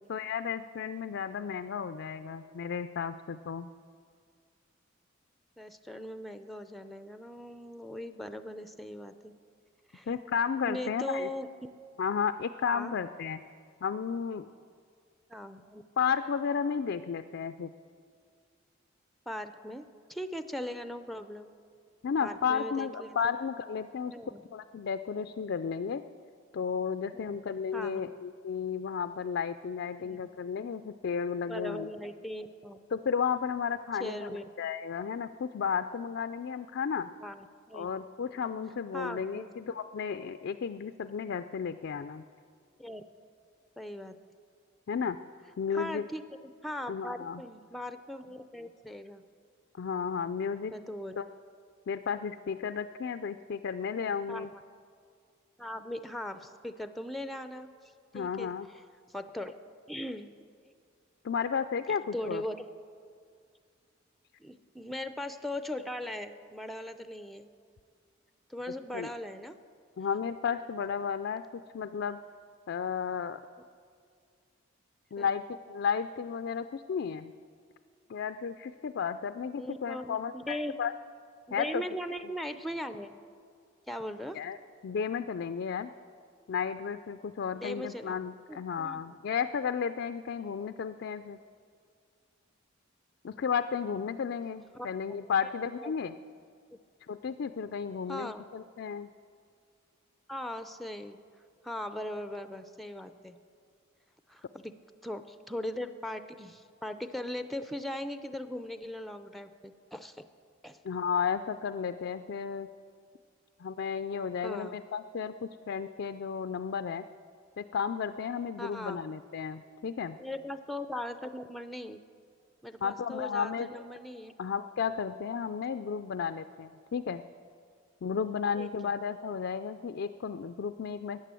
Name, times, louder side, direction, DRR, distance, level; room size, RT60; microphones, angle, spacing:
voice 1, 0.1-3.7 10.1-11.3 12.0-13.4 13.8-14.5 16.0-17.7 22.0-24.1 24.5-26.0 26.5-31.9 32.9-37.1 37.7-42.2 44.9-45.2 45.6-46.1 46.9-47.4 49.8-50.7 51.2-51.3 51.9-54.5 58.1-58.7 61.2-62.4 68.9-69.1 70.0-72.2 72.7-73.4 75.1-77.3 78.1-80.9 81.5-81.8 84.3-84.6 84.8-85.9 86.5-91.4 93.2-96.1 97.1-99.1 110.8-112.7 113.6-117.0 117.6-120.2 122.8-123.9 124.4-127.2 128.0-131.2, left 6 dB, 60° left, 10 dB, 0.4 m, -33 dB
voice 2, 5.6-9.3 9.9-10.1 10.7-11.7 12.7-12.9 15.3-15.8 19.3-21.5 22.2-23.3 24.1-24.4 27.2-27.3 27.7-28.1 30.0-30.2 31.5-32.8 34.0-34.4 37.2-37.9 38.9-39.5 42.8-43.0 43.8-44.1 45.7-49.2 50.7-51.2 54.3-54.6 55.6-59.6 59.9-60.3 62.1-62.7 64.4-67.5 68.5-69.6 75.2-75.3 79.6-80.8 81.5-83.2 83.9-84.4 87.5-88.2 88.5-89.0 94.7-95.3 95.8-95.9 96.7-96.8 98.1-98.4 100.3-101.2 101.6-103.4 104.3-104.7 105.0-110.3 110.6-110.8 114.4-114.8 118.6-119.0 120.2-122.0 122.6-124.3 128.6-128.9, left 1 dB, ahead, 10 dB, 0.4 m, -39 dB
15.0 x 9.4 x 7.6 m, 2.2 s
head